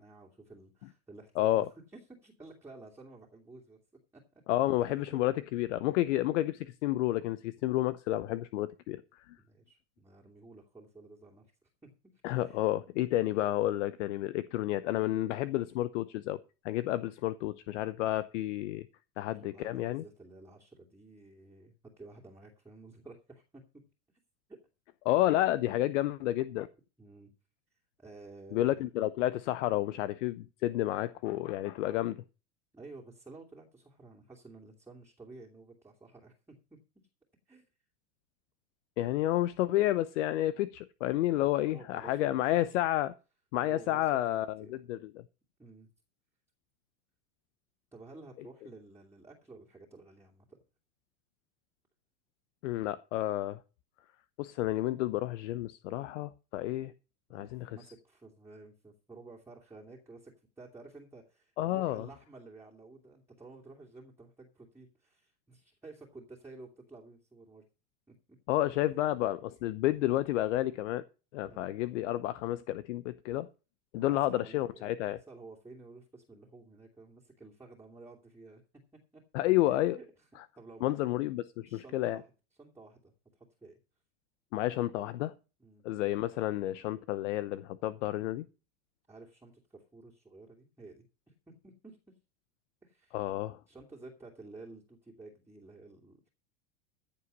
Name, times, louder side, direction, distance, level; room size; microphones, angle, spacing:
voice 1, 0.0-3.8 4.3-4.4 4.8-5.2 9.4-12.7 19.3-23.6 24.5-24.6 27.0-27.3 27.7-28.9 32.7-36.8 37.5-37.7 41.3-42.8 43.6-44.8 45.6-45.9 47.9-50.6 57.3-67.6 68.1-68.2 69.2-69.3 71.5-71.8 74.0-75.0 75.3-78.6 79.1-79.2 79.7-80.3 80.6-80.9 81.6-82.3 82.6-83.8 85.6-85.8 89.1-92.1 92.8-93.2 93.7-96.3, right 3 dB, 5° right, 2.7 m, -52 dB
voice 2, 4.5-9.2 12.2-16.4 16.6-18.9 19.2-20.0 25.0-26.7 28.5-32.2 39.0-43.1 43.5-45.2 52.6-53.6 54.4-56.9 57.3-57.8 61.6-62.1 68.5-71.0 71.3-73.5 73.9-75.2 79.3-80.0 80.8-82.2 84.5-85.3 85.8-88.5 93.1-93.6, left 15 dB, 70° left, 0.9 m, -30 dB
15.0 x 7.1 x 5.4 m
hypercardioid pair, 110°, 37 cm